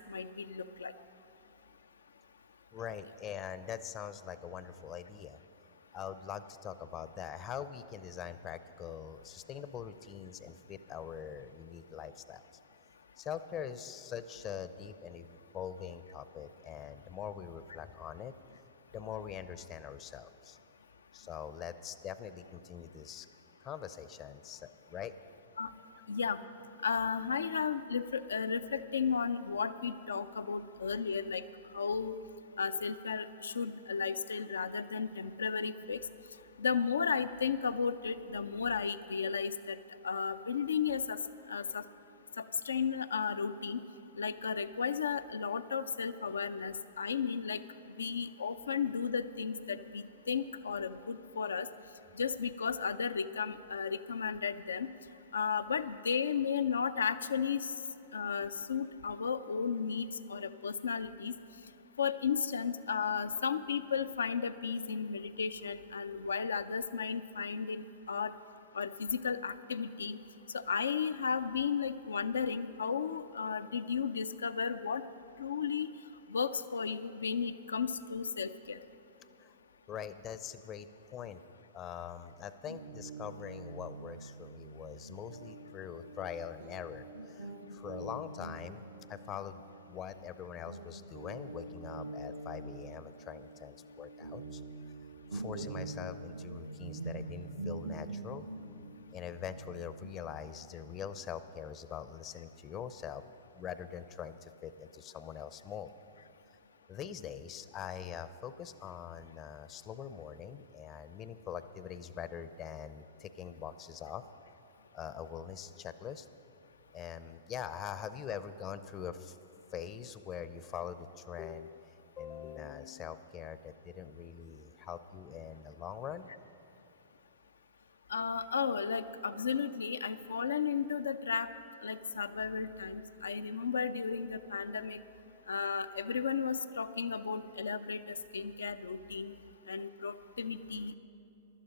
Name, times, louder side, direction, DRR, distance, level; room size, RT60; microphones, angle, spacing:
voice 1, 0.1-0.9 25.6-25.7 26.1-26.4 26.8-31.4 31.7-32.2 32.6-36.0 36.6-39.8 40.0-41.2 41.5-41.8 42.4-43.8 44.2-47.6 48.0-51.7 52.1-54.9 55.3-57.7 58.1-61.3 62.0-68.3 68.7-70.2 70.5-75.0 75.4-75.9 76.3-78.8 128.1-131.5 131.8-135.0 135.5-139.3 139.7-141.0, left 6 dB, 75° left, 12 dB, 0.5 m, -34 dB
voice 2, 2.7-5.4 5.9-12.4 13.2-15.3 15.5-18.3 18.9-20.6 21.1-23.3 23.6-25.1 79.4-79.5 79.9-81.4 81.7-88.8 89.1-89.6 89.9-94.6 95.3-98.5 99.1-103.2 103.5-105.9 106.9-114.2 114.9-116.3 116.9-119.4 119.7-126.3, left 8 dB, 30° left, 13 dB, 0.6 m, -43 dB
Guitar, 82.7-90.3 90.7-101.1, right 3 dB, 70° right, 0.9 m, -45 dB
16.0 x 12.0 x 5.2 m, 2.9 s
figure-of-eight pair, 105°, 0 cm